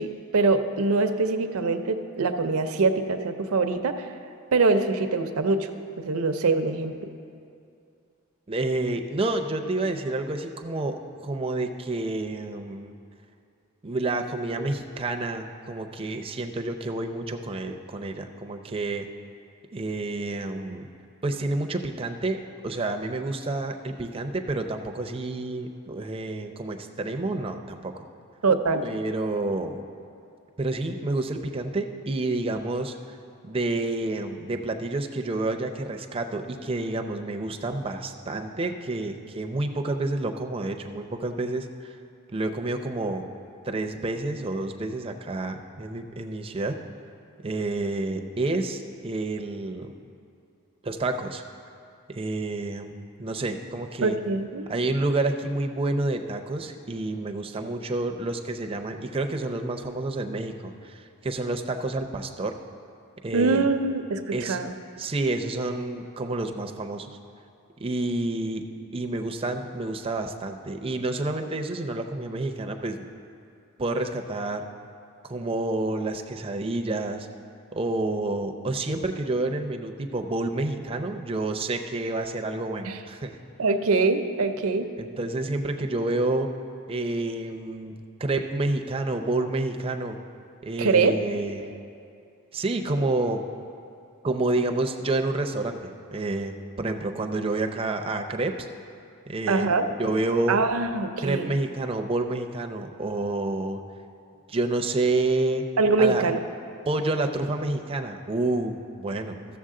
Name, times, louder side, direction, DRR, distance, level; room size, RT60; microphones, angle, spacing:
voice 1, 0.0-4.1 4.5-5.7 6.0-7.1 28.4-28.9 54.0-54.7 63.3-64.7 82.8-83.0 83.6-84.9 90.8-91.2 99.5-99.9 100.5-101.5 105.8-106.4, right 3 dB, 75° right, 8 dB, 0.6 m, -23 dB
voice 2, 8.5-12.9 13.8-19.1 19.7-20.9 21.2-28.0 28.8-29.8 30.6-33.0 33.4-41.7 42.3-43.3 43.7-46.8 47.4-49.9 50.8-51.4 52.1-54.2 54.7-62.5 63.2-63.6 64.3-64.6 65.0-67.1 67.8-68.6 68.9-73.0 73.8-74.7 75.3-77.3 77.7-83.4 85.0-86.5 86.9-90.2 90.6-91.7 92.5-93.4 94.2-98.7 99.3-99.7 100.0-100.6 101.2-103.8 104.5-105.6 106.0-106.3 106.9-109.4, right 2 dB, 25° right, 4 dB, 0.5 m, -29 dB
14.0 x 7.0 x 3.7 m, 2.5 s
head